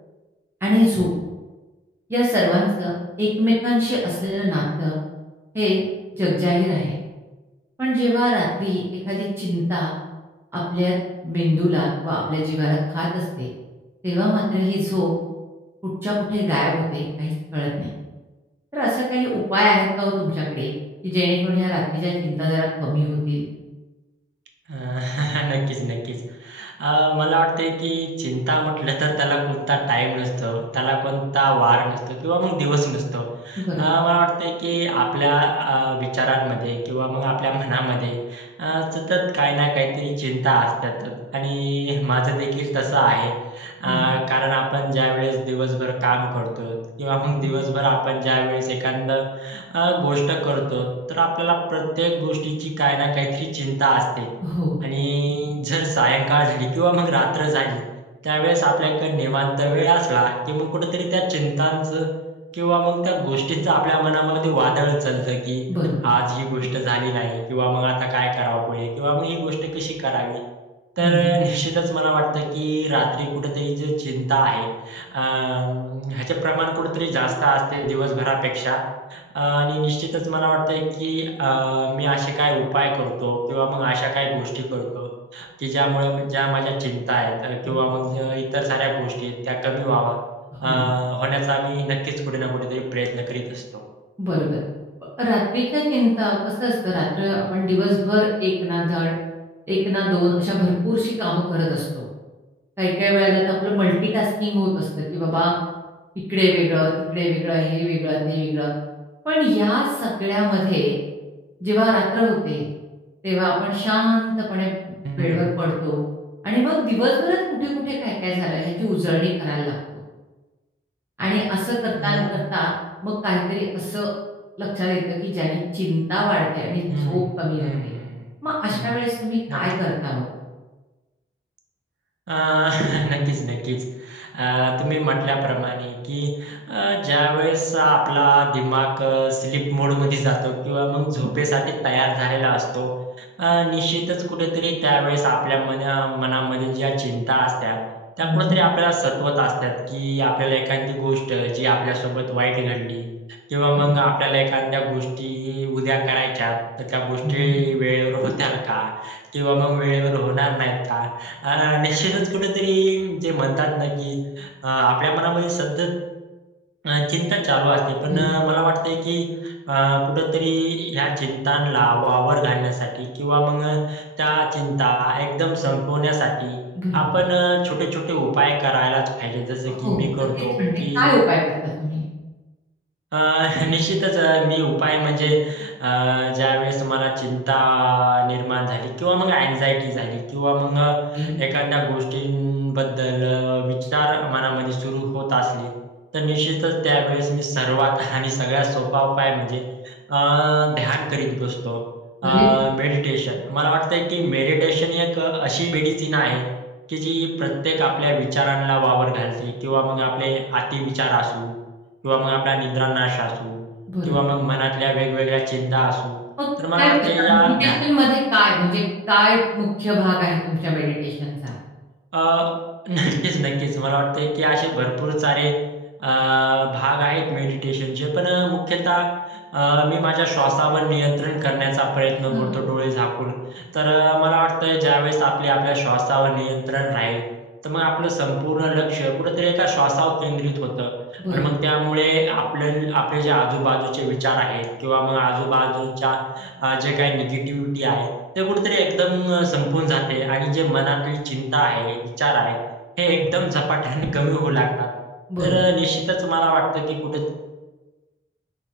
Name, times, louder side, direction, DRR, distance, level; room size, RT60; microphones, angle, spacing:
voice 1, 0.6-1.1 2.1-2.9 3.2-5.0 5.5-5.8 6.1-6.9 7.8-9.9 10.5-11.0 11.2-13.5 14.0-15.1 15.8-17.9 18.7-20.7 21.0-23.5 33.6-33.9 43.8-44.0 47.2-47.5 54.4-54.8 65.7-66.1 71.0-71.2 87.6-87.7 90.6-90.9 94.2-94.6 95.2-99.1 99.7-102.0 102.8-105.5 106.3-108.7 109.2-110.9 111.6-112.6 113.2-114.7 115.2-116.0 116.4-119.7 121.2-122.7 123.0-124.1 124.6-127.9 128.4-130.3 148.2-148.6 157.2-157.6 168.0-168.2 176.8-177.2 179.7-180.1 180.4-182.1 191.1-191.4 202.2-202.5 213.9-214.1 216.4-216.5 216.7-216.9 217.2-221.5 232.3-232.6 241.2-241.5 255.3-255.6, equal, 15° right, -6 dB, 0.6 m, -22 dB
voice 2, 24.7-26.2 26.4-54.3 54.8-57.8 58.2-62.1 62.5-65.6 66.0-70.4 71.0-78.8 79.1-90.2 90.6-93.6 115.0-115.5 122.0-122.3 126.9-127.2 127.6-128.2 128.7-128.9 129.5-129.6 132.3-142.9 143.2-147.8 148.2-153.1 153.5-156.5 156.9-165.9 166.8-176.6 176.9-181.0 183.1-195.7 196.1-201.8 202.2-206.5 206.9-211.5 212.0-213.6 214.0-216.2 216.6-217.8 222.1-222.5 222.9-225.5 226.0-237.2 237.6-240.9 241.3-248.1 248.4-252.6 253.0-254.9 255.4-257.3, right 2 dB, 85° right, 2 dB, 0.5 m, -21 dB
2.8 x 2.7 x 4.0 m, 1.2 s
head